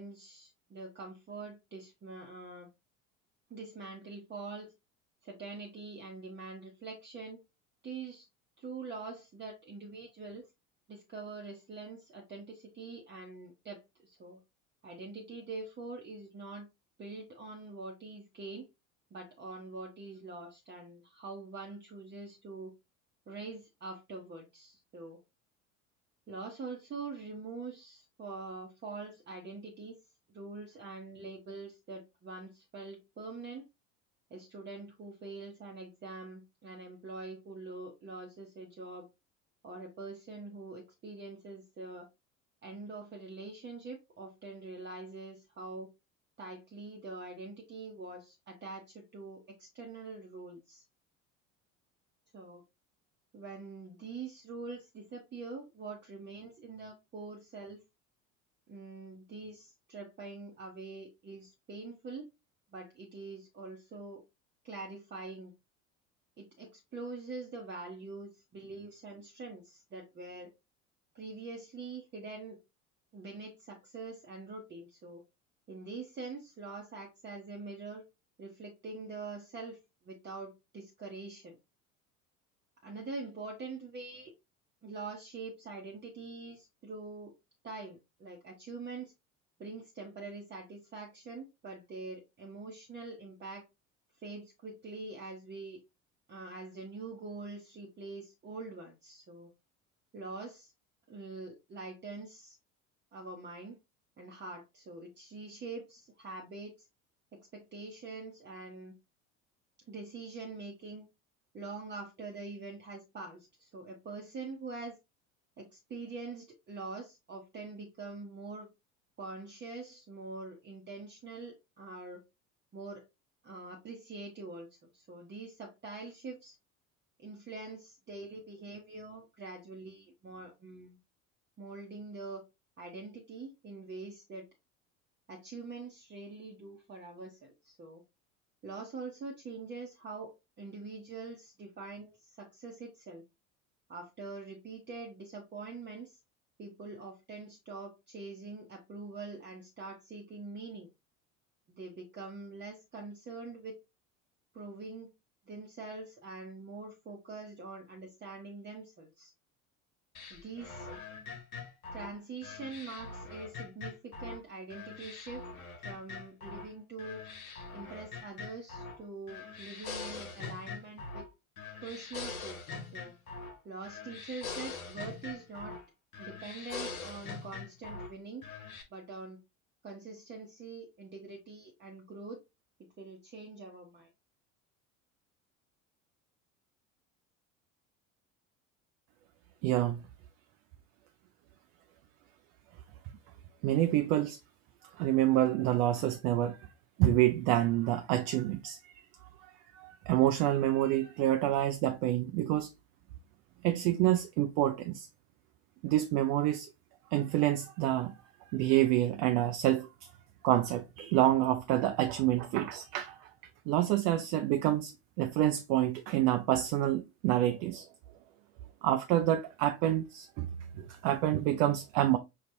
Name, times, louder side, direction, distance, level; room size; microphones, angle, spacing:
voice 1, 0.0-2.7 3.5-4.7 5.2-7.4 7.8-8.3 8.6-10.4 10.9-14.4 14.8-16.7 17.0-18.7 19.1-22.7 23.3-25.2 26.3-30.0 30.3-33.7 34.3-39.1 39.6-42.1 42.6-45.9 46.4-50.8 52.3-52.6 53.3-57.8 58.7-62.3 62.7-64.2 64.6-65.5 66.4-70.5 71.1-72.6 73.1-75.2 75.7-78.0 78.4-79.8 80.0-81.6 82.8-84.3 84.8-87.3 87.6-89.1 89.6-93.6 94.2-95.8 96.3-99.5 100.1-100.7 101.1-102.6 103.1-103.8 104.2-106.8 107.3-108.9 109.9-111.1 111.5-115.0 115.6-118.7 119.2-122.2 122.7-123.0 123.4-126.6 127.2-131.0 131.6-132.4 132.8-134.5 135.3-138.0 138.6-143.2 143.9-146.1 146.6-150.9 151.7-153.8 154.5-155.1 155.5-159.3 160.3-160.9 161.9-165.4 165.8-167.2 167.7-171.2 171.8-172.6 172.9-173.1 173.6-175.8 176.2-178.4 178.9-179.4 179.8-182.4 182.8-184.1, right 3 dB, 25° right, 0.9 m, -44 dB
sound 1, 160.1-164.4 164.7-166.7 167.0-169.0 169.3-171.3 171.6-173.6 173.8-175.9 176.1-178.1 178.4-178.8, left 4 dB, 85° left, 0.8 m, -43 dB
voice 2, 189.6-190.0 193.6-194.4 195.0-196.6 197.0-198.8 199.7-202.7 203.6-205.1 205.8-206.7 207.1-208.1 208.5-209.9 210.4-213.3 213.7-214.9 215.2-217.8 218.8-220.5 220.7-222.2, right 13 dB, 50° right, 0.5 m, -27 dB
5.2 x 2.4 x 2.6 m
figure-of-eight pair, 70°, 42 cm